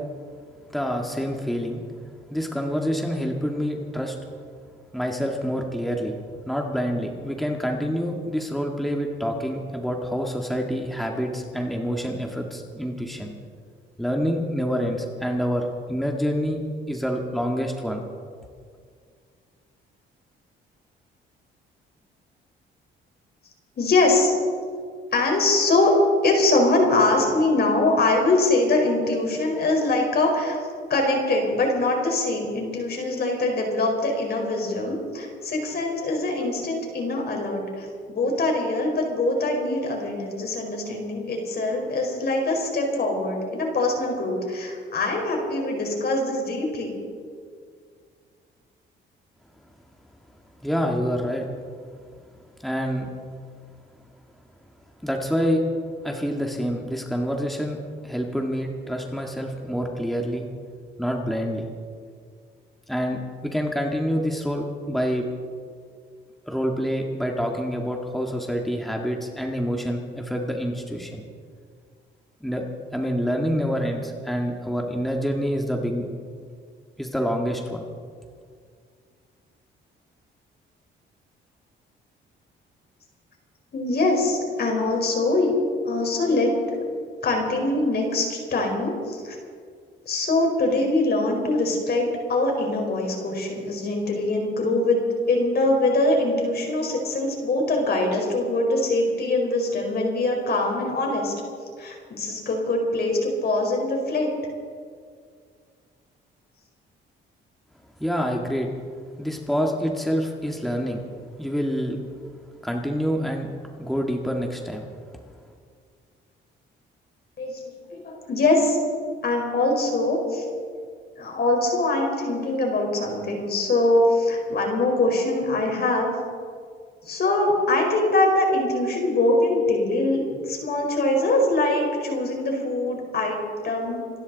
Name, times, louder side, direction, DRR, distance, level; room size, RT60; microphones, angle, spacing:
voice 1, 0.7-1.8 2.3-4.2 4.9-6.2 6.5-13.3 14.0-16.6 16.9-18.1 50.6-51.5 52.6-53.1 55.0-55.6 56.0-60.5 61.0-61.7 62.9-65.2 66.5-71.2 72.4-72.6 72.9-76.1 77.0-77.9 108.0-108.7 109.2-111.0 111.4-112.0 112.6-113.5 113.8-114.9, equal, ahead, 1 dB, 1.9 m, -27 dB
voice 2, 23.8-24.3 25.1-25.9 26.2-30.6 30.9-47.0 83.7-85.5 85.8-86.5 87.2-89.4 90.0-95.0 95.3-101.3 101.8-104.3 117.4-118.8 119.2-120.4 121.2-126.1 127.0-134.0, left 2 dB, 55° left, 2 dB, 4.8 m, -23 dB
27.0 x 13.0 x 4.1 m, 2.1 s
cardioid pair, 90°, 20 cm